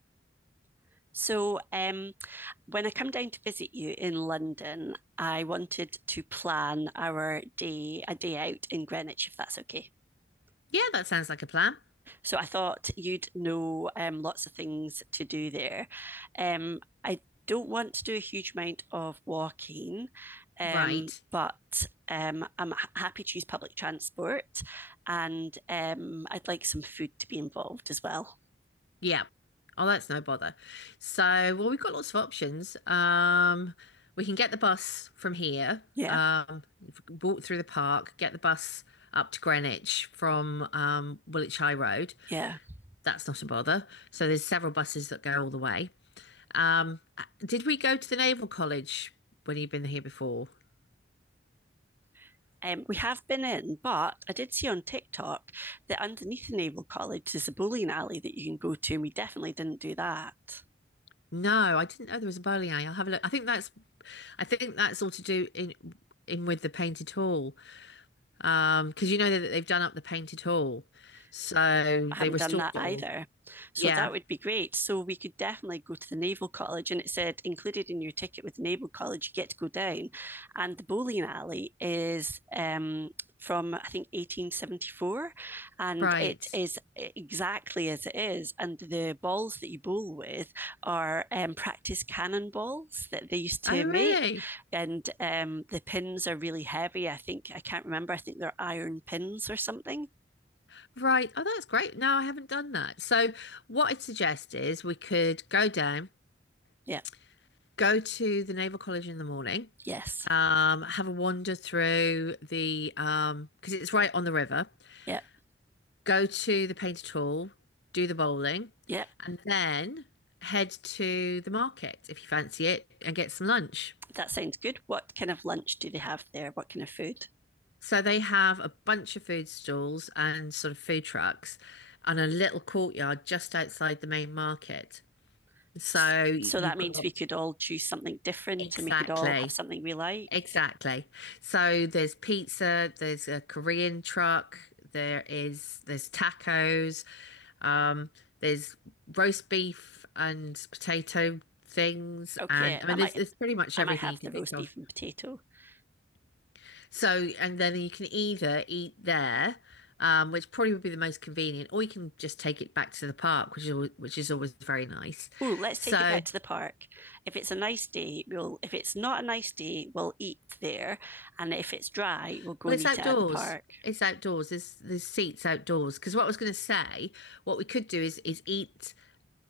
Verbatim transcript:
So, um, when I come down to visit you in London, I wanted to plan our day, a day out in Greenwich, if that's okay. Yeah, that sounds like a plan. So I thought you'd know um, lots of things to do there. Um, I don't want to do a huge amount of walking, um, Right. but um, I'm happy to use public transport, and um, I'd like some food to be involved as well. Yeah. Oh, that's no bother. So, well, we've got lots of options. Um, we can get the bus from here, Yeah. um, walk through the park, get the bus up to Greenwich from um, Woolwich High Road. Yeah. That's not a bother. So there's several buses that go all the way. Um, did we go to the Naval College when you've been here before? Um, we have been in, but I did see on TikTok that underneath the Naval College there's a bowling alley that you can go to, and we definitely didn't do that. No, I didn't know there was a bowling alley. I'll have a look. I think that's, I think that's all to do in in with the painted hall. Um, because you know that they've done up the painted hall, so I they haven't done restored that it all. either. So that Yeah, would be great. So we could definitely go to the Naval College, and it said included in your ticket with the Naval College, you get to go down. And the bowling alley is um, from I think eighteen seventy-four, and it right. is exactly as it is. And the balls that you bowl with are um, practice cannonballs that they used Oh, to make, really? and um, the pins are really heavy. I think I can't remember. I think they're iron pins or something. Right. Oh, that's great. No, I haven't done that. So, what I'd suggest is we could go down, Yeah. go to the Naval College in the morning, Yes. um, have a wander through the um, because it's right on the river. Yeah. Go to the painted hall, do the bowling, Yeah. and then head to the market if you fancy it and get some lunch. That sounds good. What kind of lunch do they have there? What kind of food? So they have a bunch of food stalls and sort of food trucks and a little courtyard just outside the main market. So So you've that means got we could all choose something different and we could all have exactly, something we like. exactly. So there's pizza, there's a Korean truck, there is there's tacos, um, there's roast beef and potato things, and Okay, I I mean there's, might there's pretty much I might everything you have the can think roast of. beef and potato. So, and then you can either eat there, um, which probably would be the most convenient, or you can just take it back to the park, which is always, which is always very nice. Oh, let's take it So, back to the park. If it's a nice day, we'll if it's not a nice day, we'll eat there. And if it's dry, we'll go well, and it's eat it at the outdoors. park. It's outdoors. There's there's seats outdoors. Because what I was going to say, what we could do is is eat.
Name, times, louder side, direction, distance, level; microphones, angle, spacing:
voice 1, 1.1-9.9 12.2-17.2 17.5-28.3 36.0-36.2 42.3-42.6 52.1-52.3 52.6-60.6 71.2-71.3 72.1-83.1 83.4-100.1 106.9-107.0 109.8-110.3 115.1-115.2 118.9-119.1 124.1-127.3 135.9-136.1 136.4-140.3 152.4-153.1 153.8-155.8 165.4-166.2 166.5-173.6, right 2 dB, 10° right, 1.0 m, -34 dB
voice 2, 10.7-11.8 20.7-21.0 29.0-29.3 29.8-33.7 34.2-35.8 36.1-36.6 37.1-38.8 39.1-42.3 43.0-45.9 46.2-49.1 49.5-50.5 61.3-63.7 64.0-65.9 66.3-68.0 68.4-73.0 73.8-74.1 86.0-86.3 93.7-94.4 100.7-106.1 107.8-109.7 110.3-115.1 116.1-117.5 117.9-118.7 119.2-120.0 120.4-123.9 127.8-134.9 135.7-137.0 138.6-139.5 140.3-144.7 144.9-148.1 148.4-148.7 149.1-151.4 151.7-154.7 156.6-165.5 165.9-166.2 172.7-173.5 173.8-178.9, left 4 dB, 85° left, 2.7 m, -30 dB
head